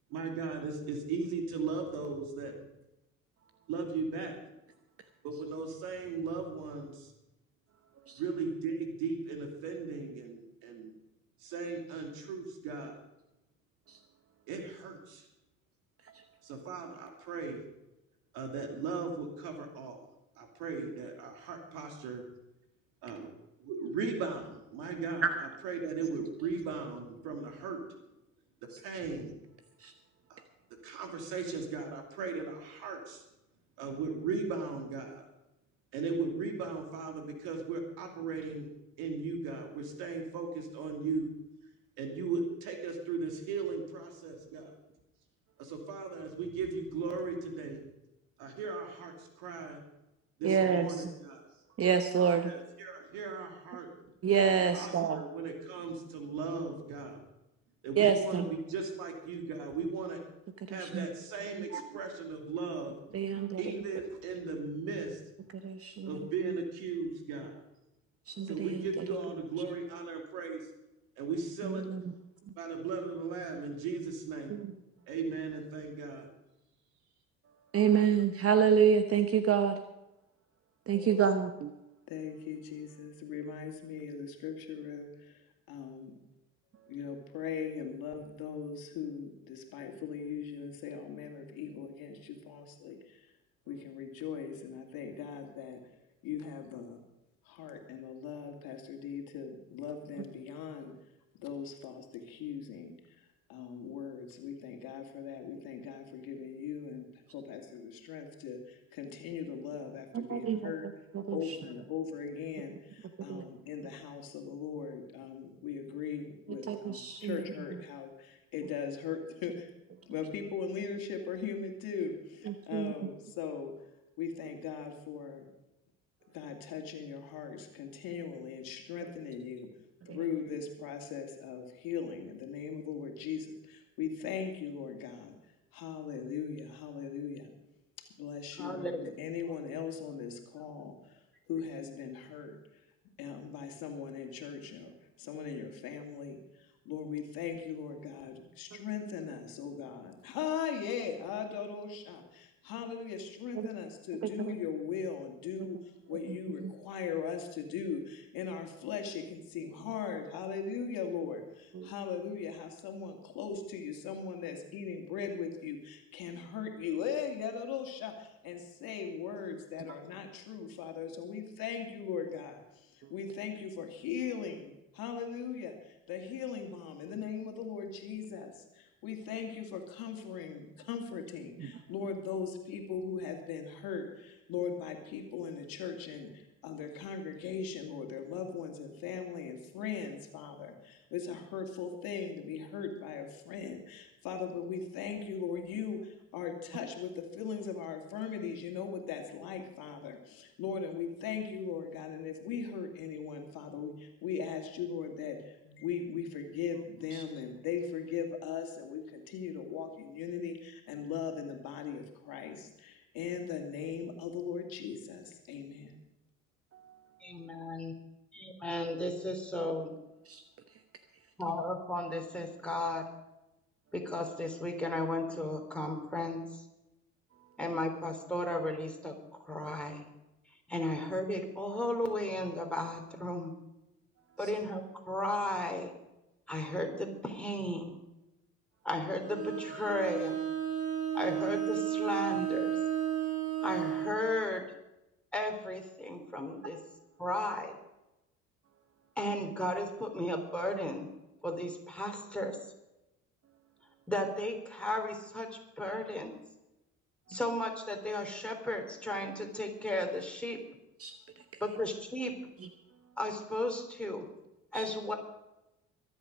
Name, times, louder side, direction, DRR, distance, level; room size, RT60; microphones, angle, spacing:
voice 1, 0.1-2.5 3.7-4.4 5.2-6.9 8.2-10.9 11.4-13.0 14.5-15.2 16.4-17.6 18.3-20.0 20.4-22.2 23.0-23.3 23.6-27.8 28.8-29.3 30.8-33.2 33.8-35.2 35.9-38.7 39.0-41.3 42.0-44.7 45.6-47.8 48.4-49.8 50.4-51.4 52.4-53.9 54.7-57.2 57.8-60.2 60.7-62.9 63.6-65.2 66.1-67.6 68.5-70.6 71.2-71.8 72.6-74.5 75.1-76.3, right 4 dB, 65° right, 4 dB, 2.9 m, -37 dB
voice 2, 50.4-51.1 51.8-52.5 54.2-55.2 58.0-58.5 60.7-61.1 61.7-61.8 63.1-63.6 65.6-66.1 68.3-68.8 71.6-72.1 74.5-74.7 77.7-79.8 80.9-81.7 110.1-110.7 111.3-111.4 113.3-113.5 116.7-117.4 122.5-122.9 130.1-130.2 153.6-153.7 161.8-161.9 220.3-220.4 261.0-261.1 264.7-264.8, right 7 dB, 35° right, 9 dB, 1.0 m, -28 dB
voice 3, 82.1-86.1 86.9-93.3 93.7-95.8 96.2-97.0 97.4-100.9 101.4-102.9 103.5-107.1 107.3-110.9 111.3-119.7 120.1-123.7 124.2-125.5 126.3-129.7 130.1-135.3 135.7-137.5 138.2-141.2 141.5-142.6 143.2-144.9 145.2-216.0, left 7 dB, 60° left, 3 dB, 2.6 m, -39 dB
voice 4, 138.6-139.1 217.2-217.9 218.3-219.9 221.4-223.1 223.9-226.4 227.6-229.1 229.5-230.1 230.7-233.6 234.4-235.9 236.5-238.0 238.8-240.5 241.1-242.8 243.6-244.7 245.3-246.8 247.2-247.7 249.2-251.1 251.4-252.6 254.1-255.5 255.8-256.3 257.3-260.6 261.6-262.3 263.2-264.3 264.7-265.1, left 1 dB, 5° left, 2 dB, 3.7 m, -35 dB
Bowed string instrument, 239.2-244.2, right 11 dB, 20° right, 4.2 m, -33 dB
23.5 x 8.0 x 5.2 m, 0.92 s
hypercardioid pair, 55°, 40 cm